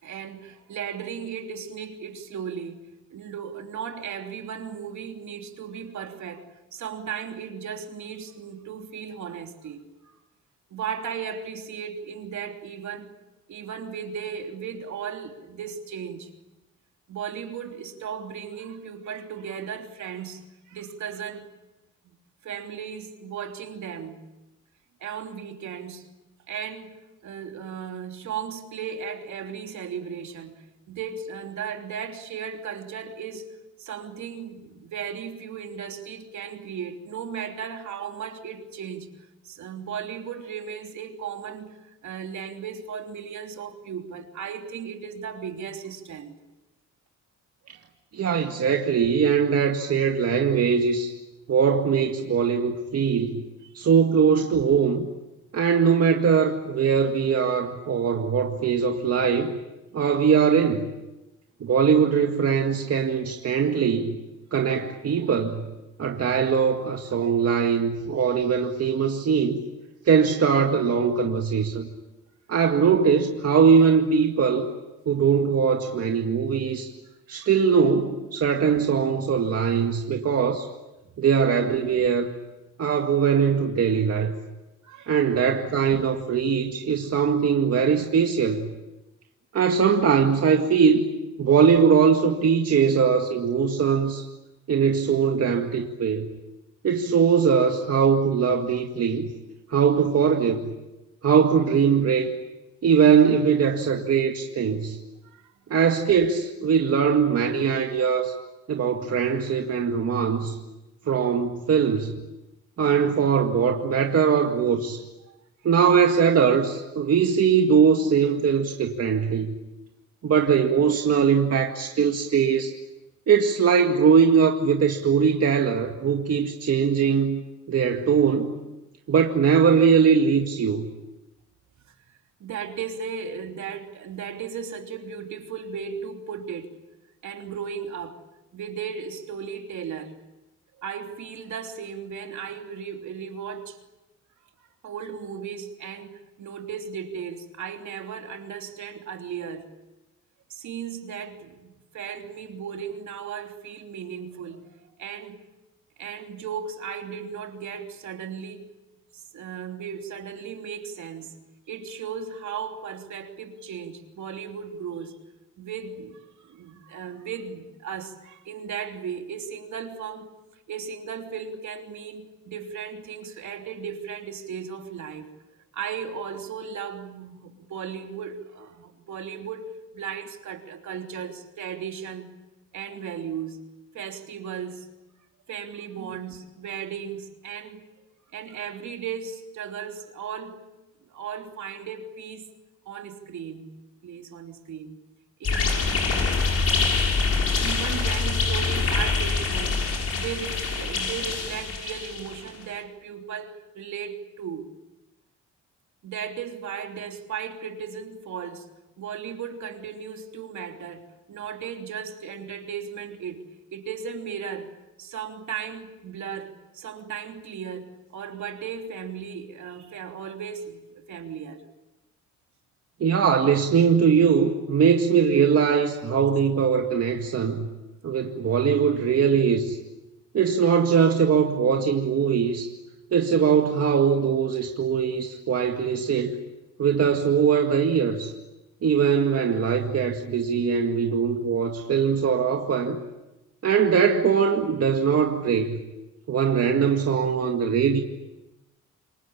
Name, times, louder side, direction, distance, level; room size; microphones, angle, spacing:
voice 1, 0.0-2.8 3.1-10.2 10.7-13.1 13.5-16.3 17.1-21.5 22.4-24.3 25.0-26.1 26.5-33.5 33.8-39.1 39.4-41.7 42.0-46.3 47.7-47.9 53.1-53.2 77.3-77.5 84.8-85.1 105.2-105.5 115.3-115.4 132.4-136.7 137.2-138.2 138.5-140.1 140.8-143.8 144.8-149.7 150.5-155.4 156.0-158.7 159.1-161.4 161.7-165.2 165.6-170.3 170.7-175.3 175.7-182.3 182.7-183.6 183.9-184.9 185.5-187.8 188.3-190.6 191.1-192.5 192.8-193.7 194.0-195.0 195.4-196.0 197.6-199.8 200.2-204.7 206.0-208.7 209.0-211.0 211.3-213.4 213.7-214.7 215.0-221.6, right 7 dB, 70° right, 3.2 m, -36 dB
voice 2, 48.1-51.1 51.5-53.4 53.7-55.1 55.5-59.5 59.9-60.8 61.6-64.2 64.5-65.6 66.0-69.6 70.1-71.9 72.5-74.7 75.1-76.9 77.3-80.7 81.2-82.3 82.8-84.3 85.1-88.7 89.5-91.1 91.4-94.3 94.7-96.3 96.8-99.3 99.7-100.7 101.2-102.3 102.8-105.0 105.7-108.3 108.7-110.6 111.1-112.1 112.8-115.0 115.6-119.5 120.2-122.7 123.3-127.4 127.7-128.5 129.1-130.9 223.0-227.7 228.0-229.8 230.3-232.7 233.1-236.4 236.8-238.3 238.8-243.0 243.6-245.8 246.3-248.0, right 6 dB, 55° right, 2.1 m, -21 dB
sound 1, 195.4-202.5, left 4 dB, 50° left, 6.5 m, -25 dB
28.5 x 23.5 x 8.7 m
cardioid pair, 90°, 30 cm